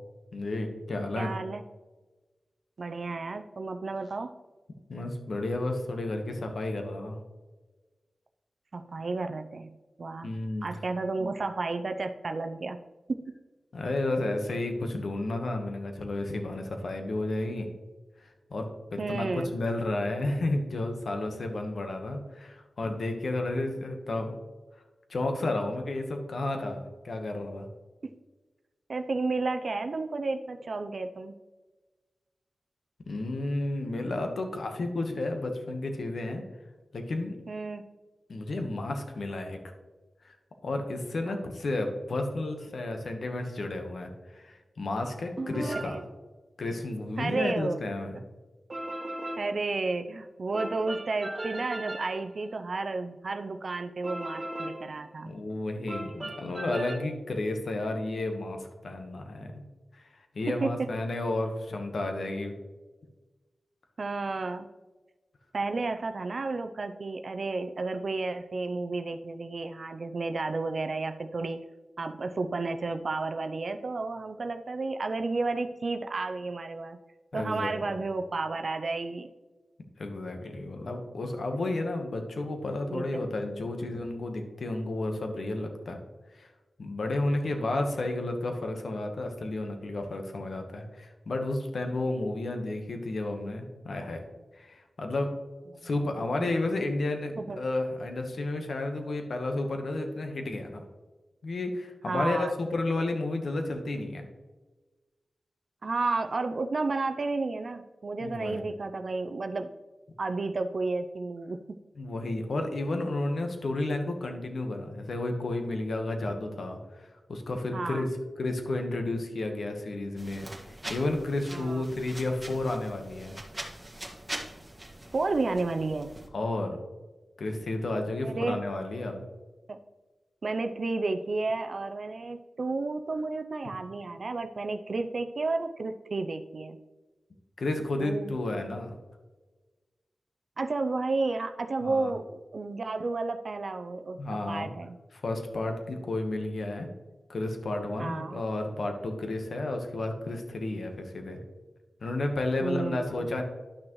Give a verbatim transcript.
जी। क्या हाल है? क्या हाल है? बढ़िया है यार, तुम अपना बताओ। बस बढ़िया, बस थोड़ी घर की सफाई कर रहा था। सफाई कर रहे थे? हम्म। वाह, आज कैसा तुमको सफाई का चस्का लग गया? अरे बस ऐसे ही कुछ ढूंढना था, मैंने कहा चलो इसी बहाने सफाई भी हो जाएगी। और इतना कुछ हम्म। मिल रहा है जो सालों से बंद पड़ा था। और देख के थोड़ा सा तब चौंक सा रहा हूँ मैं कि ये सब कहाँ था, क्या कर रहा था। जैसे कि मिला क्या है तुमको जो इतना चौंक गए तुम? हम्म मिला तो काफी कुछ है, बचपन की चीजें हैं। लेकिन हम्म। मुझे मास्क मिला है एक। और इससे ना कुछ पर्सनल सेंटिमेंट्स जुड़े हुए हैं। मास्क है क्रिश का। अरे। क्रिश मूवी में नहीं अरे। आया था उस टाइम। अरे, वो तो उस टाइप की ना जब आई थी तो हर हर दुकान पे वो मास्क बिक रहा था। वही मतलब अलग ही क्रेज था यार, ये मास्क पहनना है। ये मास्क पहने और क्षमता आ जाएगी। हाँ। पहले ऐसा था ना हम लोग का कि अरे, अगर कोई ऐसी मूवी देख रही थी कि हाँ जिसमें जादू वगैरह या फिर थोड़ी सुपर नेचुरल पावर वाली है, तो वो हमको लगता था कि अगर ये वाली चीज आ गई हमारे पास तो हमारे पास एग्जैक्टली। भी वो पावर आ जाएगी। एग्जैक्टली मतलब उस अब वही है ना, बच्चों को पता थोड़ा ही होता है, जो चीज़ें उनको दिखती है उनको वो सब रियल लगता है। बड़े होने के बाद सही गलत का फर्क समझ आता है, असली और नकली का फर्क समझ आता है। बट उस टाइम पे वो मूवियाँ देखी थी जब हमने, आय हाय, मतलब सुपर हमारे एक वजह से इंडियन इंडस्ट्री में भी शायद कोई पहला सुपर हीरो जो इतना हिट गया था, क्योंकि हमारे यहाँ हाँ। सुपर हीरो वाली मूवी ज़्यादा चलती ही नहीं है। हाँ, और उतना बनाते भी नहीं है ना। मुझे तो नहीं वही। दिखा था कहीं, मतलब अभी तक कोई ऐसी मूवी। वही और इवन उन्होंने स्टोरी लाइन को कंटिन्यू करा, जैसे वही कोई मिल गया का जादू था, उसका फिर क्रिस हाँ। क्रिस को इंट्रोड्यूस किया गया सीरीज में। इवन क्रिस टू हाँ। थ्री या फोर आने वाली है। फोर भी आने वाली है? और क्रिस थ्री तो आ चुकी, फोर अरे, आने वाली है अब। मैंने थ्री देखी है और मैंने टू तो मुझे उतना याद नहीं आ रहा है, बट मैंने क्रिस देखी है और क्रिस थ्री देखी है। क्रिस खुद ही टू है ना। अच्छा वही, अच्छा वो हाँ। जादू वाला पहला वो, उसका पार्ट हाँ, है। फर्स्ट पार्ट की कोई मिल गया है, क्रिस पार्ट वन। हाँ। और पार्ट टू क्रिस है, और उसके बाद क्रिस थ्री है फिर सीधे। उन्होंने पहले मतलब ना हम्म। सोचा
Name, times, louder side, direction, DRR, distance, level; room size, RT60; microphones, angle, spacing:
voice 1, 0.3-1.3 4.9-7.2 10.2-10.7 13.7-17.7 18.5-24.3 25.1-27.7 33.1-36.4 36.9-37.3 38.3-39.6 40.2-40.3 40.6-45.9 46.6-48.2 55.2-59.6 59.9-60.0 60.3-62.5 77.3-78.0 80.0-86.0 86.3-86.5 86.8-94.2 94.5-95.3 95.8-100.8 101.4-104.3 108.2-108.6 112.0-118.1 118.4-123.4 126.3-126.8 127.4-129.2 137.6-138.9 141.8-142.1 144.2-144.7 145.2-146.9 147.3-151.4 152.0-153.4, left 2 dB, 70° left, 4 dB, 1.2 m, -32 dB
voice 2, 1.1-1.6 2.8-4.3 8.7-9.7 10.0-10.3 10.6-12.8 13.1-13.2 19.0-19.5 28.9-31.3 37.5-37.8 41.3-41.4 45.6-46.0 47.2-47.8 49.4-55.3 60.5-60.9 64.0-64.7 65.5-71.6 72.0-77.0 77.3-79.3 82.9-83.2 96.2-96.5 97.4-97.6 102.1-102.5 105.8-109.7 110.2-111.8 117.7-118.1 121.5-121.9 125.1-126.1 128.2-128.6 129.7-129.8 130.4-136.8 138.0-138.3 140.6-145.0 148.0-148.4 152.6-153.3, right 3 dB, 60° right, 7 dB, 0.4 m, -32 dB
sound 1, 45.4-46.0 48.7-49.5 50.5-52.2 54.0-54.9 55.9-57.0, right 1 dB, 35° right, 1.4 m, -36 dB
sound 2, 120.2-126.3, right 1 dB, 15° right, 1.5 m, -42 dB
11.5 x 6.1 x 3.1 m, 1.2 s
wide cardioid pair, 85°, 0 cm